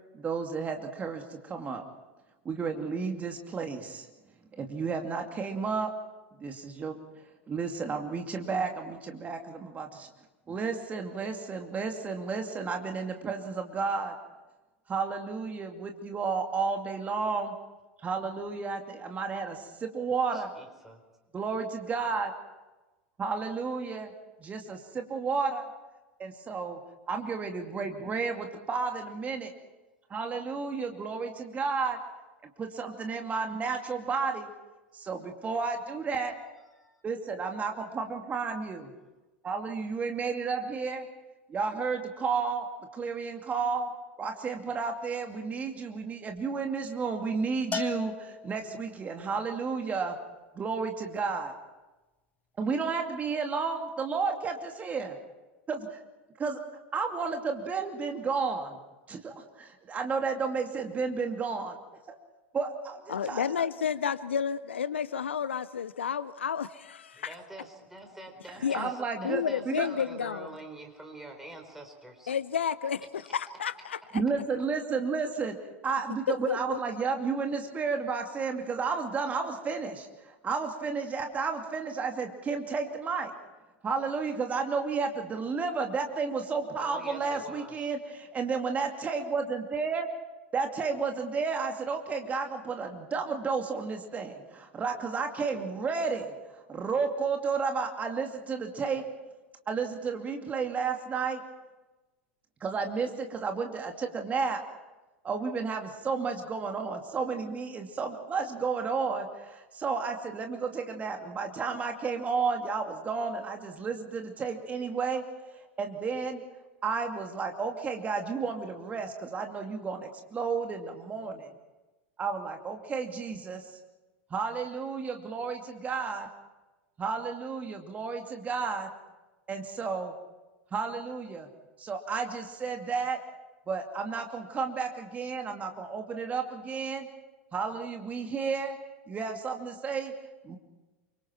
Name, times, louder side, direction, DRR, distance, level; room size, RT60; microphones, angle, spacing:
voice 1, 0.1-1.8 2.4-4.1 4.5-5.9 6.4-7.0 7.5-10.1 10.5-14.1 14.9-17.5 18.0-20.5 21.3-22.3 23.2-24.1 24.4-25.7 26.2-26.8 27.1-29.5 30.1-32.0 32.6-34.5 34.9-36.4 37.0-38.9 39.4-41.1 41.5-43.9 44.2-50.2 50.5-51.5 52.6-55.2 55.7-56.0 56.4-56.6 56.9-58.8 59.1-61.8 62.1-62.2 62.5-63.4 68.7-69.9 74.1-75.6 75.8-83.3 83.8-90.1 90.5-96.3 96.7-99.0 99.7-101.4 102.6-104.6 105.2-115.2 115.8-116.4 116.8-121.5 122.2-123.8 124.3-126.3 127.0-128.9 129.5-130.1 130.7-131.5 131.8-133.2 133.7-137.1 137.5-138.8 139.1-140.1 140.4-140.6, right 5 dB, 20° right, 4 dB, 2.5 m, -32 dB
voice 2, 20.3-21.0 35.1-35.3 35.5-35.6 36.8-37.0 67.1-72.3 86.8-87.9, right 1 dB, 5° right, 3 dB, 4.6 m, -46 dB
Bell, 47.7-49.1, left 8 dB, 25° left, 1.0 m, -37 dB
voice 3, 63.1-67.4 68.6-68.9 69.2-70.5 72.3-74.2 76.3-76.8, left 7 dB, 70° left, 17 dB, 0.7 m, -31 dB
28.0 x 25.0 x 4.6 m, 1.1 s
figure-of-eight pair, 85°, 7 cm